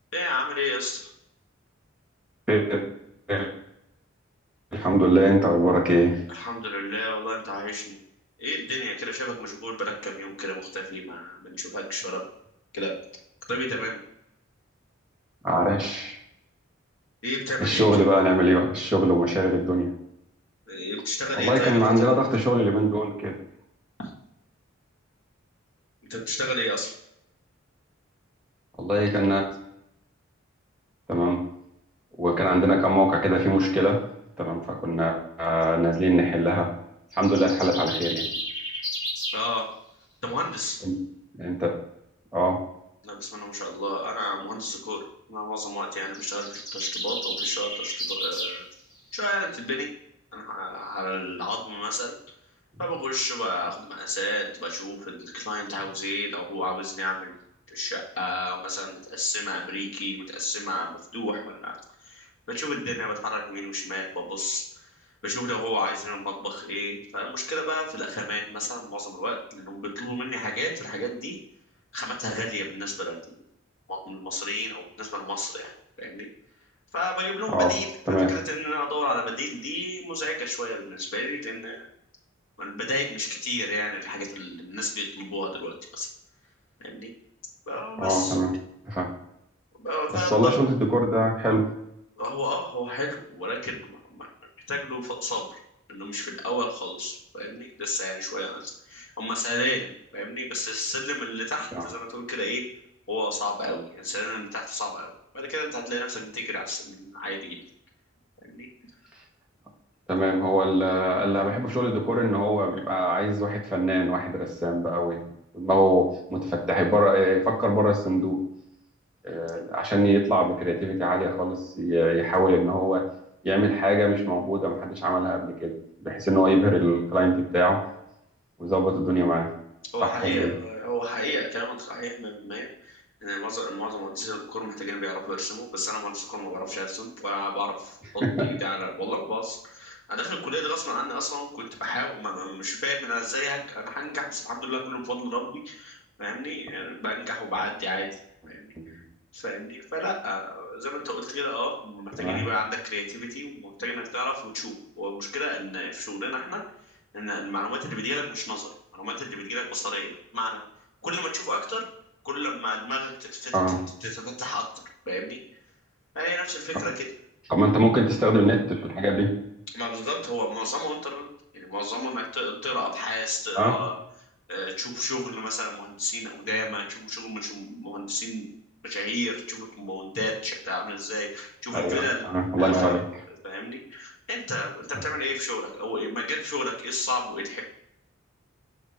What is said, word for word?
ايه يا عامل ايه يا اسطى؟ خير. الحمد لله، انت اخبارك ايه؟ الحمد لله والله، انت عايشني. ايه الدنيا كده؟ شايفك مشغول بقالك كام يوم كده مختفي، ما بنشوفكش ولا كده. طيب تمام. عاش. ايه بتعمل ايه الشغل كده؟ بقى نعمل ايه؟ الشغل ومشاغل الدنيا. إيه بتشتغل ايه والله طيب كان عندنا الفترة دي؟ ضغط شغل اليومين دول كده. انت بتشتغل ايه اصلا؟ والله كان تمام. وكان عندنا كام موقع كده فيه مشكلة. تمام، فكنا آه، نازلين نحلها. الحمد لله اتحلت على خير يعني. اه. انت مهندس؟ انت. اه. لا بسم الله ما شاء الله، انا مهندس ديكور. انا معظم وقتي يعني بشتغل في التشطيبات او في شغل تشطيبات، آه شوية يعني تتبني. انا على العظم مثلا، فبخش باخد مقاسات، بشوف الكلاينت عاوز ايه. لو هو عاوز نعمل الشقة مثلا متقسمة أمريكي، متقسمة مفتوح ولا، بشوف الدنيا، بتحرك يمين وشمال، ببص، بشوف لو هو عايزين المطبخ ايه. فالمشكلة بقى في الخامات مثلا معظم الوقت، لأنهم بيطلبوا مني حاجات، الحاجات دي خاماتها غالية بالنسبة للمصريين أو بالنسبة لمصر يعني، فاهمني؟ فبجيب لهم بديل. اه. ففكرة تمام. إن أنا أدور على بديل دي مزعجة شوية بالنسبة لي، لأن البدائل مش كتير يعني في الحاجات اللي الناس بيطلبوها دلوقتي مثلا، فاهمني؟ ف- اه. بس تمام. فاهم. بس والله فبضطر. شغل الديكور ده حلو. هو اه هو حلو، ولكن م- م- محتاج له ف- صبر، انه مش في الاول خالص، فاهمني؟ لسه يعني شويه. هم سلالم، فاهمني؟ بس السلم اللي تحت زي اه. ما تقول كده ايه، هو صعب قوي يعني. السلالم اللي تحت صعب قوي، بعد كده انت هتلاقي نفسك بتجري على السلم عادي جدا، فاهمني؟ تمام. هو ال- اللي بحبه في شغل الديكور ان هو بيبقى عايز واحد فنان، واحد رسام بقى، ودماغه متفتح بره، يفكر بره الصندوق. آه، عشان يطلع بكرياتيفيتي عالية خالص، ي- يحاول ان هو يعمل حاجة مش موجودة، محدش عملها قبل كده، بحيث ان هو يبهر الكلاينت بتاعه ويظبط الدنيا معاه. هو صح ولا ايه؟ حقيقة هو حقيقة كلامك صحيح مية بالمية. ان معظم معظم مهندسين الديكور محتاجين بيعرفوا يرسموا، بس انا مهندس ديكور ما بعرفش ارسم ولا بعرف احط ايدي على، والله ما بهزر. انا داخل الكليه دي غصبا عني اصلا، كنت بحاول ما ما- مش فاهم انا ازاي هنجح. انا هنجح بس الحمد لله كله بفضل ربي، فاهمني؟ يعني بنجح وبعدي عادي، فاهمني؟ فاهمني؟ فلا، زي ما انت قلت كده، اه محتاجين تمام. يبقى عندك كرياتيفيتي، ومحتاج انك تعرف وتشوف. والمشكله ان في شغلنا احنا، ان المعلومات اللي بتجيلك مش نظري، المعلومات اللي بتجيلك بصريه. بمعنى كل ما تشوف اكتر، كل ما دماغك تتفت... اه. تتفتح اكتر، فاهمني؟ هي نفس الفكره كده. طب ما انت ممكن تستخدم النت في الحاجات دي. ما بالظبط، هو معظمه انترنت يعني، معظمه انك ت- تقرا ابحاث، اه. تقرا، آه، تشوف شغل مثلا مهندسين قدامى، تشوف شغل مش مهندسين مشاهير، تشوف الكومباوندات شكلها عامل ازاي، تشوف ايوه الفلل. تمام، الله ينور الف... عليك. فاهمني؟ انت انت بتعمل ايه في شغلك، او إيه مجال شغلك؟ ايه الصعب وايه الحلو؟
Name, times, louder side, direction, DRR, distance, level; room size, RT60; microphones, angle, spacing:
voice 1, 0.1-1.1 6.3-8.0 8.4-12.2 12.7-12.9 13.5-14.0 17.2-18.0 20.7-22.2 24.0-24.1 26.1-26.9 39.3-39.7 40.2-40.8 43.0-45.0 45.3-48.7 49.1-49.9 50.3-52.2 52.8-57.4 57.7-61.7 62.0-64.9 65.2-71.4 71.9-73.2 73.9-75.7 76.0-76.3 76.9-81.9 82.6-86.1 86.8-87.1 87.7-88.4 89.8-90.6 92.2-94.3 94.7-95.6 95.9-102.6 103.1-107.6 108.4-108.7 129.9-148.2 148.5-149.0 149.3-156.6 157.1-160.6 161.0-161.8 162.2-164.6 165.1-165.4 166.1-167.1 169.7-171.3 171.5-174.0 174.5-178.5 178.8-182.3 182.6-183.0 183.4-187.6, left 1 dB, 75° left, -2 dB, 1.8 m, -31 dB
voice 2, 2.5-2.8 3.3-3.5 4.7-6.2 15.4-16.2 17.6-19.9 21.3-23.4 28.8-29.4 31.1-31.4 32.2-34.0 34.4-36.7 37.1-38.2 40.8-40.9 41.4-41.7 42.3-42.6 77.5-77.7 78.1-78.3 88.0-88.5 88.9-89.1 90.3-91.6 101.7-101.8 110.1-115.2 115.5-118.4 119.2-123.0 123.4-125.7 126.0-127.8 128.6-129.5 130.0-130.5 138.2-138.5 148.8-148.9 152.2-152.4 163.5-163.8 167.5-169.3 173.5-173.7 181.7-183.0, equal, 5° right, -3 dB, 1.5 m, -23 dB
sound 1, 37.1-39.4 46.0-48.6, equal, 20° left, 1.4 m, -32 dB
6.4 x 3.6 x 4.6 m, 0.75 s
head